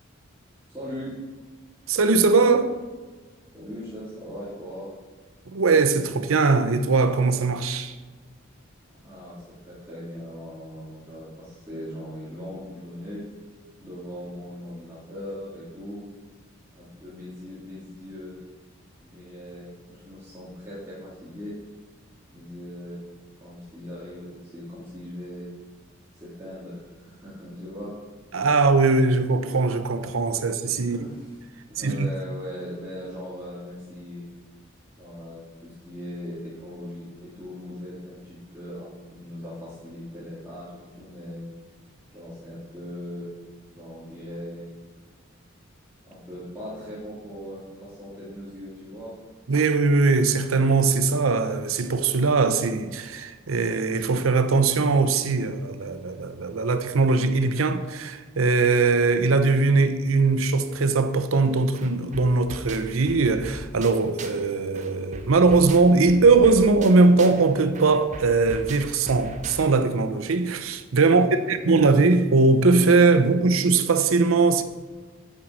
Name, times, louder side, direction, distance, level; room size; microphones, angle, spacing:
voice 1, 0.7-1.2 3.5-4.9 9.0-13.2 13.8-16.1 16.7-18.4 19.0-21.6 22.3-23.0 23.4-25.5 26.1-27.9 30.9-31.4 31.7-34.3 35.0-41.4 42.1-43.3 43.7-44.6 46.0-49.2 71.1-71.7, equal, 10° right, 2.0 m, -39 dB
voice 2, 1.9-2.7 5.5-8.0 28.3-31.0 31.8-32.1 49.5-74.6, right 3 dB, 80° right, 0.6 m, -20 dB
sound 1, 61.5-61.6 61.7-64.5 64.7-69.9, right 2 dB, 35° right, 0.7 m, -39 dB
9.0 x 6.4 x 4.1 m
head